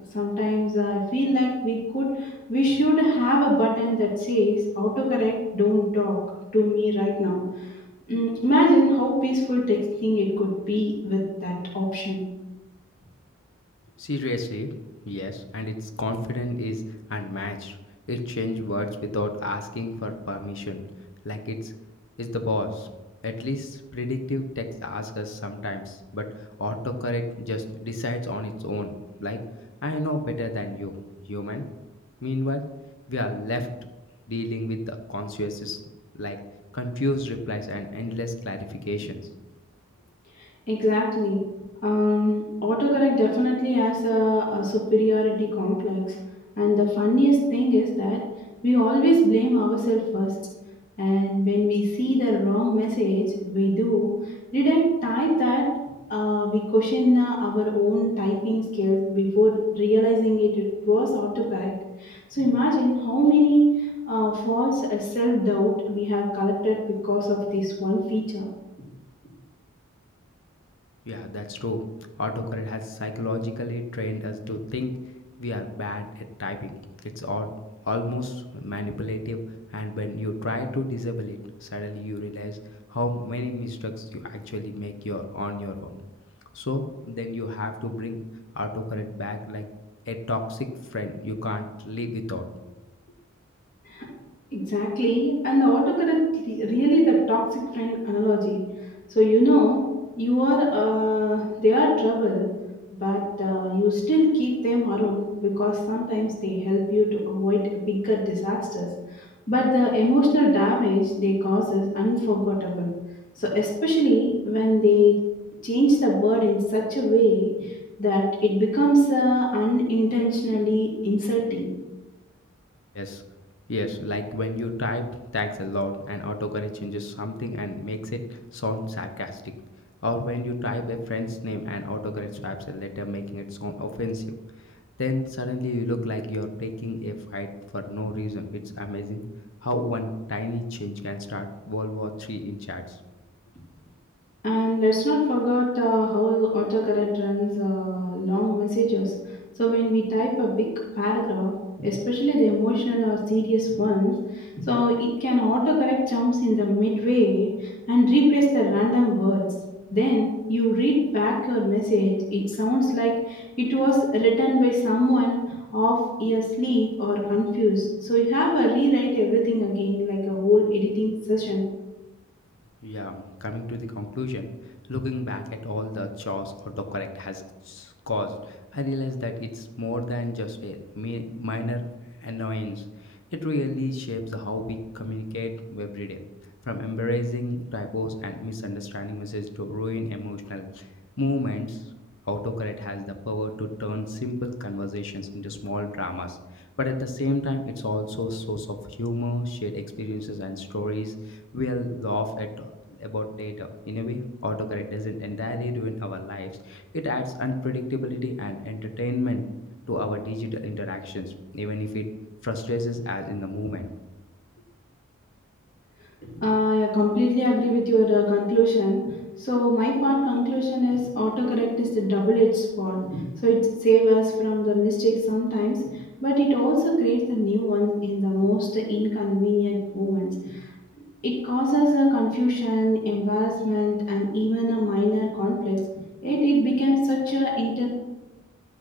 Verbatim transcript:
Sometimes I feel that we could we should have a button that says autocorrect don't talk to me right now. Mm, imagine how peaceful texting it could be with that option. Seriously, yes, and its confidence is unmatched. It changes words without asking for permission, like it's it's the boss. At least predictive text asks us sometimes, but autocorrect just decides on its own. Like I know better than you, human. Meanwhile, we are left dealing with the consequences like confused replies and endless clarifications. Exactly. Um, autocorrect definitely has a, a superiority complex, and the funniest thing is that we always blame ourselves first. And when we see the wrong message, we do. Did I type that? Uh, we question uh, our own typing skills before realizing it, it was autocorrect. So imagine how many uh, false self doubt we have collected because of this one feature. Yeah, that's true. Autocorrect has psychologically trained us to think we are bad at typing. It's all, almost manipulative, and when you try to disable it, suddenly you realize how many mistakes you actually make your on your own. So then you have to bring autocorrect back like a toxic friend you can't live without. Exactly, and the autocorrect really the toxic friend analogy. So you know you are uh, they are trouble, but uh, you still keep them around because sometimes they help you to avoid bigger disasters. But the emotional damage they cause is unforgettable. So especially when they change the word in such a way that it becomes uh, unintentionally insulting. Yes, yes, like when you type thanks a lot and autocorrect changes something and makes it sound sarcastic. Or when you type a friend's name and autocorrect swaps a letter making it sound offensive. Then suddenly you look like you're taking a fight for no reason. It's amazing how one tiny change can start World War three in chats. And let's not forget uh, how autocorrect runs uh, long messages. So when we type a big paragraph, especially the emotional or serious ones, so it can autocorrect jumps in the midway and replace the random words. Then you read back your message. It sounds like it was written by someone off asleep or confused. So you have a rewrite everything again like a whole editing session. Yeah, coming to the conclusion, looking back at all the chores autocorrect has caused, I realized that it's more than just a mi- minor annoyance. It really shapes how we communicate every day, from embarrassing typos and misunderstanding messages to ruin emotional movements. Autocorrect has the power to turn simple conversations into small dramas, but at the same time, it's also a source of humor, shared experiences, and stories we'll laugh at about later. In a way, autocorrect doesn't entirely ruin our lives. It adds unpredictability and entertainment to our digital interactions, even if it frustrates us as in the moment. I completely agree with your uh, conclusion. So my part conclusion is autocorrect is a double-edged sword. So it saves us from the mistakes sometimes, but it also creates the new ones in the most inconvenient moments. It causes a confusion, embarrassment, and even a minor conflicts. Yet it became such a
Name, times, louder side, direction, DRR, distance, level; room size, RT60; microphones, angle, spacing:
voice 1, 0.1-6.2 6.5-7.7 8.1-12.2 40.7-41.4 41.8-46.1 46.6-48.2 48.6-50.3 51.0-55.7 56.1-61.7 62.0-68.5 93.9-94.1 94.5-99.8 100.2-102.5 103.0-112.9 113.4-115.2 115.6-121.7 144.4-149.1 149.6-150.7 151.0-151.5 151.8-159.4 159.9-165.4 165.7-171.7 216.4-219.0 219.4-223.0 223.4-230.6 231.2-235.8 236.2-237.9, equal, 40° left, -4 dB, 2.7 m, -22 dB
voice 2, 14.0-14.7 15.1-16.8 17.1-17.8 18.1-20.8 21.2-21.7 22.2-22.9 23.2-29.4 29.8-31.0 31.3-31.7 32.2-32.6 33.1-33.7 34.3-35.8 36.1-36.4 36.7-39.2 71.0-71.9 72.2-75.0 75.4-76.8 77.1-77.5 77.8-79.4 79.7-82.6 82.9-85.9 86.5-88.2 88.5-89.7 90.1-92.5 122.9-123.2 123.7-125.1 125.3-129.5 130.0-134.2 134.6-139.2 139.6-143.0 172.8-174.5 174.9-181.8 182.2-186.2 186.7-190.9 191.2-191.8 192.3-209.4 209.9-212.1 212.4-213.9, left 1 dB, 65° left, 7 dB, 1.1 m, -30 dB
13.0 x 5.7 x 5.9 m, 1.1 s
head